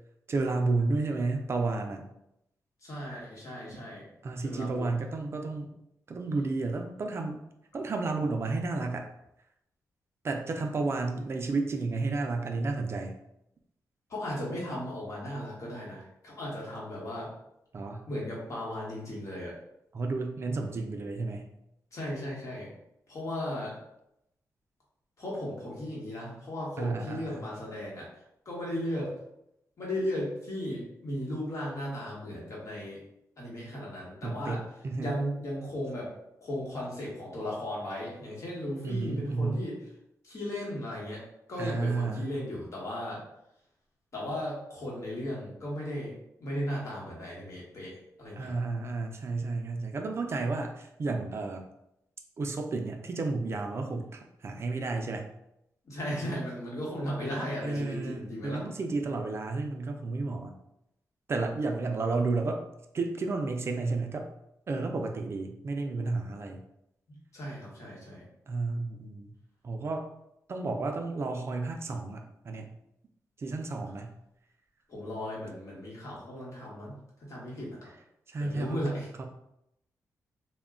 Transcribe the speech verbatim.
เจอราบูนด้วยใช่ไหมปลาวาฬอ่ะใช่ใช่ใช่อ่าซีจีปลาวาฬเจอลาบูนก็ต้องก็ต้องก็ต้องดูดีอ่ะต้องต้องทำต้องทำราบูนออกมาให้น่ารักอ่ะแต่จะทำปลาวาฬในชีวิตจริงยังไงให้น่ารักอันนี้น่าสนใจเขาอาจจะไม่ทำออกมาน่ารักก็ได้นะเขาอาจจะทำแบบว่าเนาะเหมือนกับปลาวาฬจริงๆเลยอ่ะเขาดูเน้นสมจริงไปเลยใช่ไหมใช่ใช่ใช่เพราะว่า เพราะผมผมคิดอย่างนี้นะเพราะว่าคอ่านที่เลือกอ่าอ่ามาแสดงอ่ะก็ไม่ได้เลือกไม่ได้เลือกที่มีรูปร่างหน้าตาเหมือนกับในอนิเมะขนาดนั้นแต่ว่าเหมือนเป๊ะอือฮึยังยังคงแบบคงคอนเซปต์ของตัวละครไว้อย่างเช่นลูฟี่อือฮึอือฮึเป็นคนที่ขี้เล่นอะไรเงี้ยก็อ่ยังเป็นคนขี้าเล่นอยู่แต่ว่าแต่ว่าคนในเรื่องก็ไม่ได้ไม่ได้หน้าตาเหมือนในอนิเมะเป๊ะอะไรอ่าเงี้ยอ่าอ่าใช่ใช่เข้าใจก็ต้องเข้าใจว่าอย่างเอ่ออุซบอย่างเงี้ยที่จมูกยาวก็คงหาให้ไม่ได้ใช่ไหม ใช่ใช่มันมันก็คงทำไม่ได้อะเออในชีวิตจริงจริงไหมล่ะ มันต้องซีจีตลอดเวลาซึ่งมันก็คงไม่เหมาะแต่ละอย่างอย่างเราเราดูเราก็คิดคิดว่ามัน make sense นะใช่ไหมก็เออก็ปกติดีไม่ได้มีปัญหาอะไรใช่ครับใช่ใช่อ่าอืมผมก็ต้องบอกว่าต้องรอคอยภาคสองอ่ะอันเนี้ยซีซั่นสองนะผมรอเลยเหมือนเหมือนมีข่าวเขากำลังทำมั้งถ้าจำไม่ผิดนะครับใช่แต่ไม่ใช่เพราะรู้เมื่อไหร่เขา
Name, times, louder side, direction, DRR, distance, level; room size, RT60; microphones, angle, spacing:
voice 1, 0.3-2.0 4.2-5.7 6.1-7.4 7.7-9.1 10.2-13.2 17.7-18.0 19.9-21.4 26.8-27.4 34.2-35.1 38.8-39.7 41.6-42.3 48.4-51.7 52.4-55.3 57.6-60.5 61.3-62.6 62.9-64.3 64.7-66.6 68.5-69.3 69.6-70.1 70.5-72.7 73.4-74.1 78.3-78.8 79.2-79.3, right 3 dB, 45° right, 3 dB, 0.4 m, -32 dB
voice 2, 2.8-4.1 4.4-4.9 14.1-17.3 18.1-19.5 21.9-22.7 23.1-23.8 25.2-28.1 28.4-29.1 29.8-33.0 33.4-34.6 35.0-36.1 36.4-39.8 40.2-41.2 41.5-43.2 44.1-48.6 55.8-58.7 67.3-68.3 74.9-76.9 77.2-77.9 78.4-79.1, equal, 55° left, -4 dB, 1.1 m, -36 dB
2.3 x 2.1 x 3.5 m, 0.81 s
cardioid pair, 95°, 6 cm